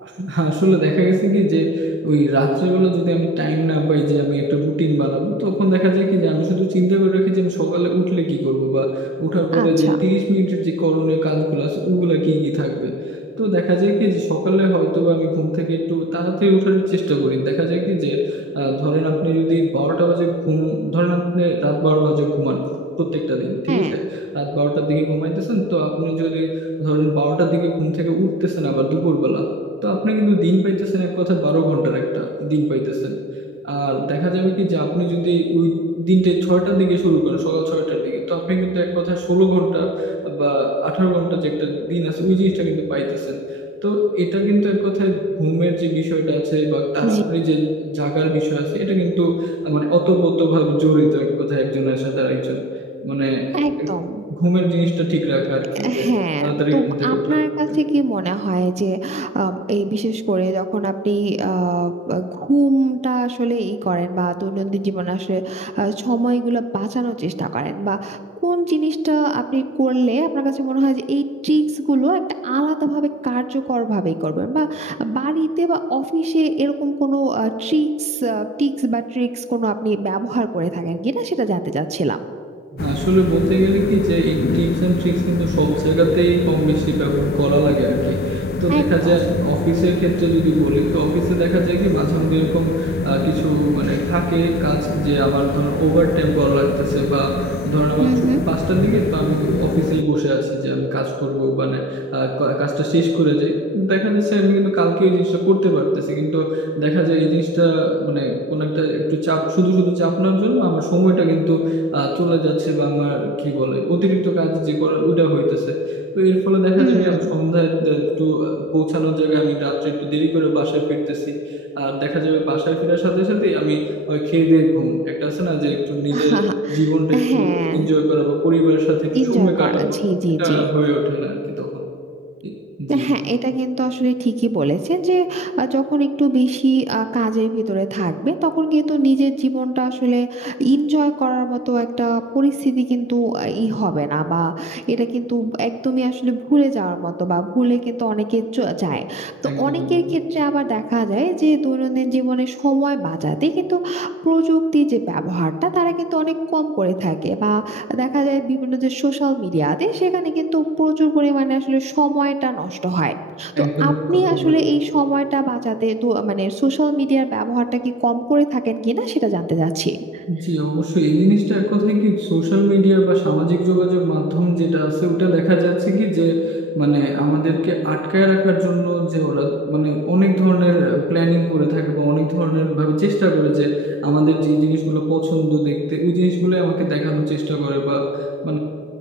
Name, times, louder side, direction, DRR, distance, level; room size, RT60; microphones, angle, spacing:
voice 1, 0.0-22.6 23.0-29.4 29.8-33.1 33.6-52.6 53.0-53.4 53.8-53.9 54.4-56.1 56.4-57.4 57.7-57.8 82.7-98.1 98.3-123.8 124.1-126.4 126.7-130.0 130.4-131.9 132.4-132.5 132.8-133.1 149.4-150.1 163.6-164.5 170.3-188.6, right 1 dB, 70° right, 2 dB, 1.1 m, -19 dB
voice 2, 9.5-10.0 23.7-24.0 47.0-47.2 53.5-54.2 55.8-82.2 88.7-89.2 98.0-98.4 116.8-117.3 126.1-126.9 127.1-127.9 129.1-130.6 132.9-170.2, right 2 dB, 35° right, 12 dB, 0.5 m, -20 dB
sound 1, 82.8-100.0, left 4 dB, 50° left, 0.4 m, -25 dB
18.5 x 9.0 x 7.3 m, 2.7 s
head